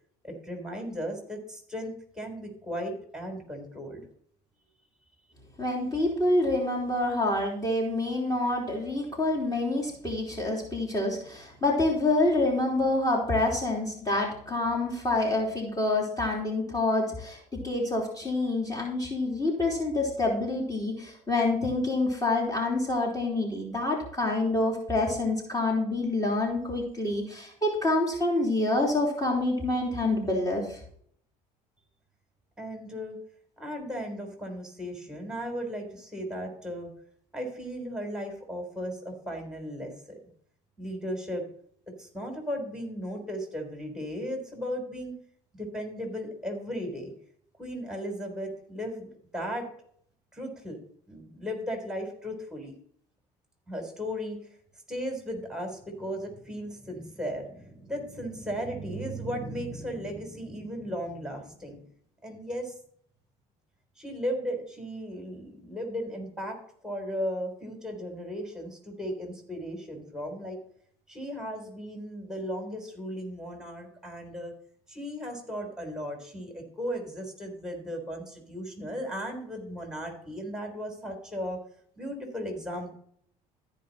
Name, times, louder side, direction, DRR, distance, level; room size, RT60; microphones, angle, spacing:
voice 1, 0.2-4.0 32.6-33.2 33.6-36.9 37.3-39.9 40.8-41.4 41.9-45.1 45.5-47.1 47.6-49.7 50.3-50.8 51.1-52.7 53.7-54.4 54.9-61.8 62.2-62.8 64.0-66.6 66.8-70.6 71.1-74.5 74.9-81.6 82.0-82.9, equal, 5° right, 2 dB, 3.8 m, -36 dB
voice 2, 5.6-30.8, left 2 dB, 20° left, -2 dB, 3.4 m, -27 dB
14.5 x 5.3 x 4.2 m, 0.62 s
hypercardioid pair, 65°, 19 cm